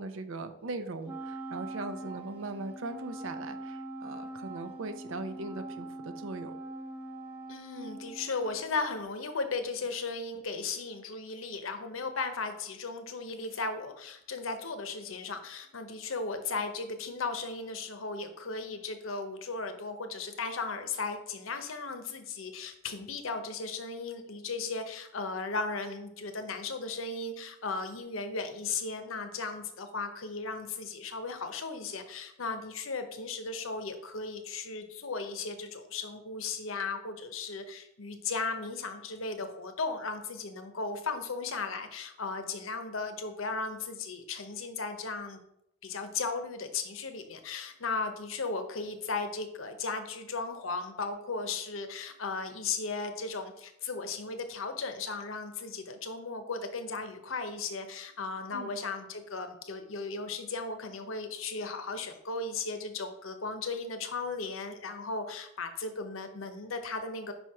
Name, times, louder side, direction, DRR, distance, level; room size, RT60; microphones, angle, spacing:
voice 1, 0.0-6.6 58.5-58.7, right 3 dB, 75° right, 10 dB, 0.6 m, -39 dB
Wind instrument woodwind instrument, 1.0-8.7, right 2 dB, 10° right, 0.8 m, -42 dB
voice 2, 7.5-45.4 45.8-67.3, left 4 dB, 85° left, 8 dB, 0.8 m, -36 dB
5.5 x 4.4 x 4.7 m, 0.79 s
head